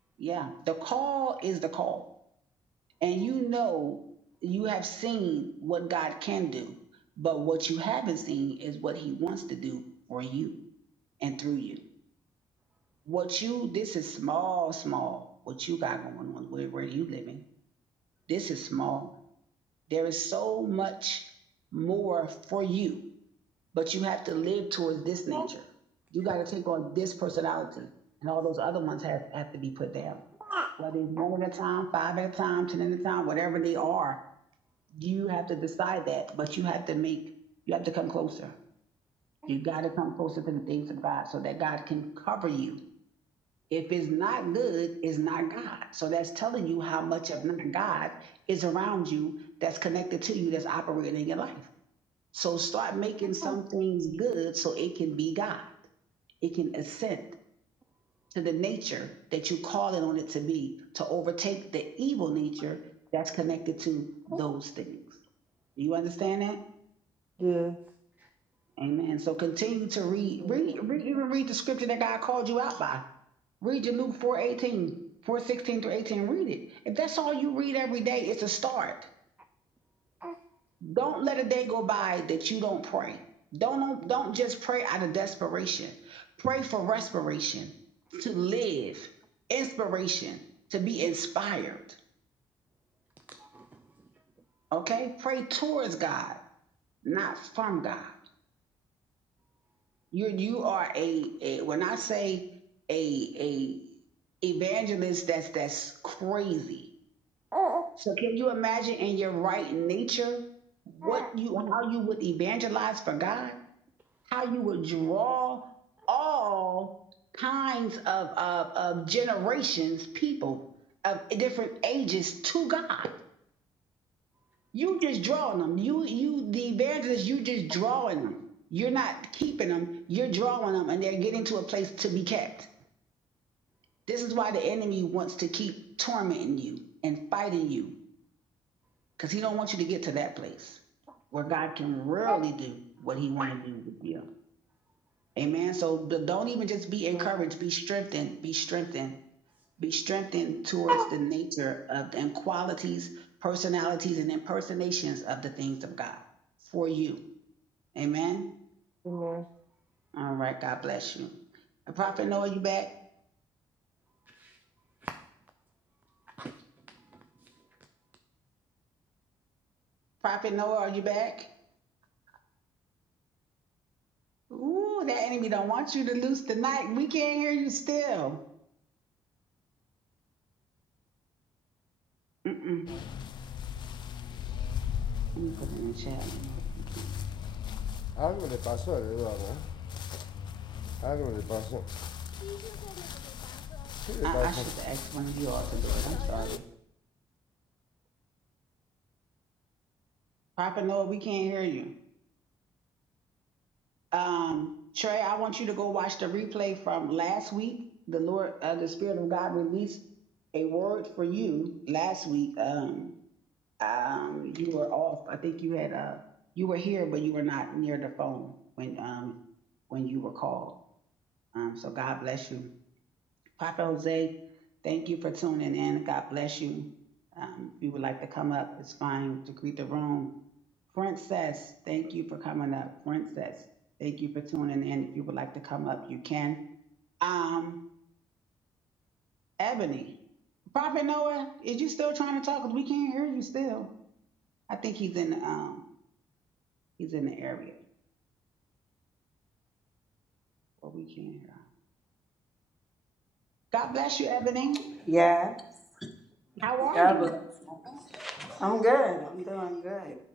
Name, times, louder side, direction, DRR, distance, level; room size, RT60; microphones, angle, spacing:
voice 1, 0.2-2.1 3.0-4.0 4.4-6.7 7.2-9.8 10.1-10.5 11.2-11.8 13.1-17.4 18.3-19.1 19.9-21.2 21.7-23.0 23.7-25.6 26.1-27.9 28.2-30.2 30.8-34.2 34.9-37.2 37.7-38.5 39.5-42.8 43.7-49.3 49.6-51.5 52.3-55.7 56.4-57.2 58.3-60.7 60.9-62.8 63.1-65.0 65.8-66.6 68.8-73.0 73.6-74.9 75.2-78.9 80.8-83.2 83.5-87.7 88.1-89.1 89.5-90.4 90.7-91.8 94.7-96.3 97.0-98.1 100.1-102.4 102.9-103.9 104.4-106.9 108.1-110.4 110.9-113.6 114.3-115.6 116.1-116.9 117.4-120.6 121.0-123.1 124.7-128.4 128.7-132.7 134.1-137.9 139.2-140.8 141.3-144.2 145.4-149.2 149.8-156.2 156.7-157.2 157.9-158.4 160.1-161.3 161.9-162.9 170.2-171.5 174.5-178.4 182.4-182.9 185.4-186.6 187.0-187.1 194.2-196.6 200.6-201.9 204.1-207.7 208.1-210.0 210.5-213.1 213.8-216.2 216.6-219.3 219.9-220.7 221.5-222.6 223.6-224.3 224.8-226.9 227.4-230.3 230.9-233.5 234.0-236.6 237.2-237.8 239.6-240.1 240.7-243.9 244.7-245.8 247.0-247.7 250.8-251.6 253.7-254.8 256.6-257.3, right 8 dB, 70° right, 9 dB, 0.7 m, -31 dB
voice 2, 30.4-30.7 39.4-39.5 53.2-53.6 64.3-64.4 67.4-67.8 68.2-68.3 70.4-70.8 71.1-71.2 80.2-80.4 93.4-93.7 107.5-107.9 111.0-111.3 142.3-142.5 143.4-143.5 147.1-147.3 150.9-151.1 159.0-159.5 164.4-164.6 165.0-165.2 166.4-166.6, right 3 dB, 20° right, 7 dB, 0.3 m, -32 dB
sound 1, 182.9-196.6, left 8 dB, 55° left, 0.4 m, -35 dB
voice 3, 255.0-255.6 256.0-256.1 256.6-257.4 257.7-260.2, right 1 dB, ahead, 4 dB, 0.9 m, -28 dB
10.5 x 4.4 x 3.9 m, 0.72 s
cardioid pair, 135°, 9 cm